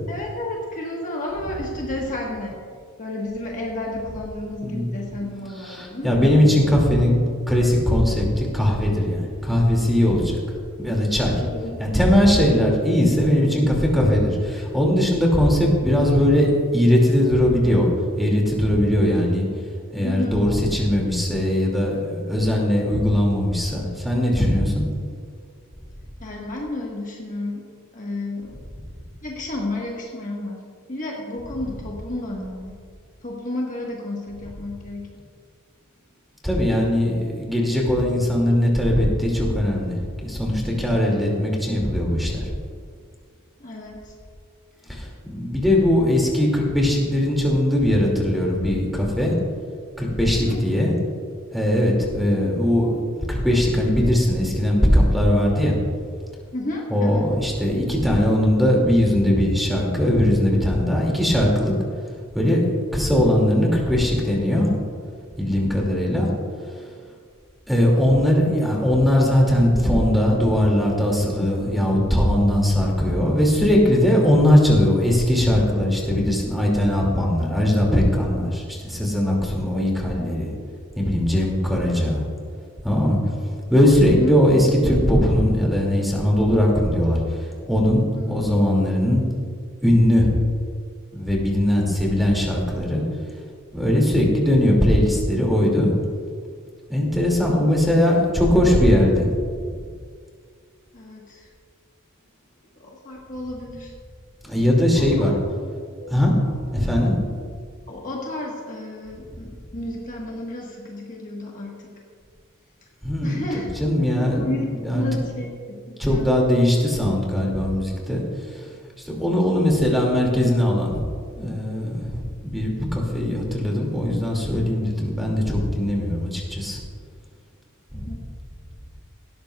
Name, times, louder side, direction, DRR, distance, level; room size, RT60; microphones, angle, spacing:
voice 1, 0.1-2.6 3.0-6.6 11.4-11.8 20.0-20.4 26.2-27.7 27.9-28.6 29.2-30.6 30.9-32.8 33.2-35.1 43.6-44.1 50.4-50.7 56.5-57.3 65.6-65.9 84.1-84.3 88.1-88.3 100.9-101.5 102.8-103.9 104.9-105.3 106.0-106.3 107.9-111.9 113.2-113.7 114.3-116.3 119.1-119.4 127.9-128.2, left 1 dB, 35° left, -2 dB, 1.4 m, -32 dB
voice 2, 4.6-4.9 5.5-7.2 7.5-10.4 10.8-11.4 11.8-17.9 18.2-19.5 19.9-24.8 31.5-31.6 36.4-42.5 44.9-49.3 50.0-50.9 51.5-55.8 56.9-61.7 62.3-64.7 65.4-66.3 66.7-66.8 67.7-80.5 80.9-82.2 82.8-83.2 83.7-89.3 89.8-90.3 91.1-93.0 93.7-95.9 96.9-99.4 104.4-105.4 106.1-106.3 106.7-107.2 113.0-115.0 116.0-118.7 119.1-121.0 121.3-126.8 127.9-128.1, left 1 dB, ahead, -2 dB, 2.3 m, -20 dB
17.5 x 12.5 x 2.3 m, 2.1 s
head